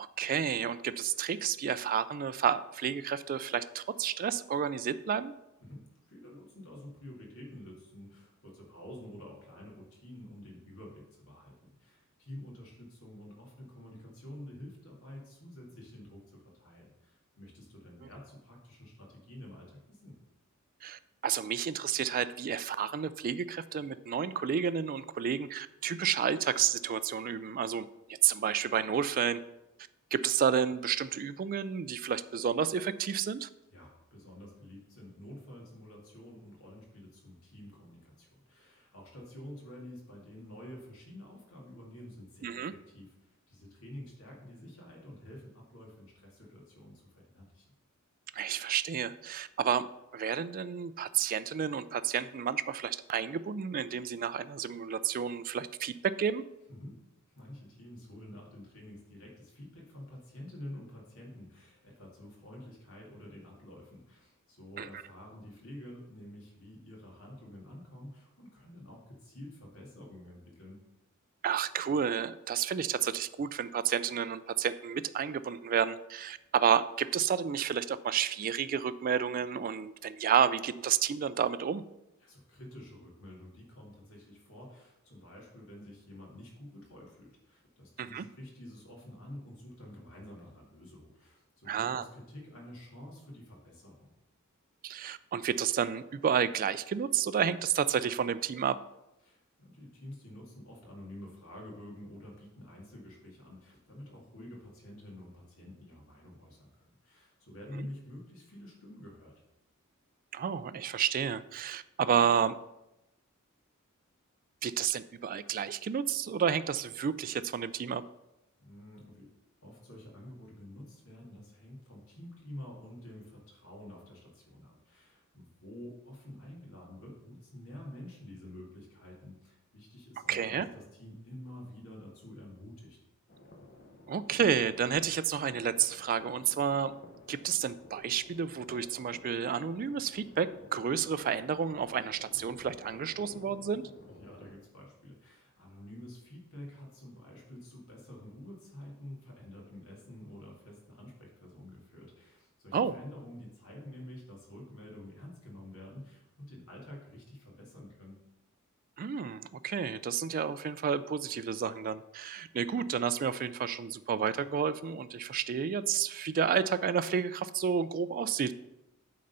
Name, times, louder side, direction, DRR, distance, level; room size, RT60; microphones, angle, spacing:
voice 1, 0.0-5.3 20.8-27.9 28.2-29.4 30.1-33.5 42.4-42.7 48.3-49.8 50.1-56.4 64.8-64.9 71.4-81.8 88.0-88.2 91.7-92.0 94.8-98.8 110.3-112.5 114.6-118.0 130.3-130.7 134.1-136.9 137.3-143.8 152.7-152.9 159.0-168.5, right 8 dB, 40° right, 15 dB, 0.3 m, -30 dB
voice 2, 5.6-20.1 33.7-47.7 56.7-57.0 57.3-70.8 82.2-94.1 99.2-109.3 118.6-119.3 119.6-133.0 144.1-158.2, left 1 dB, 70° left, -2 dB, 2.3 m, -49 dB
sound 1, 133.3-144.6, left 2 dB, 45° left, 0.9 m, -53 dB
8.6 x 3.9 x 5.5 m, 0.90 s
head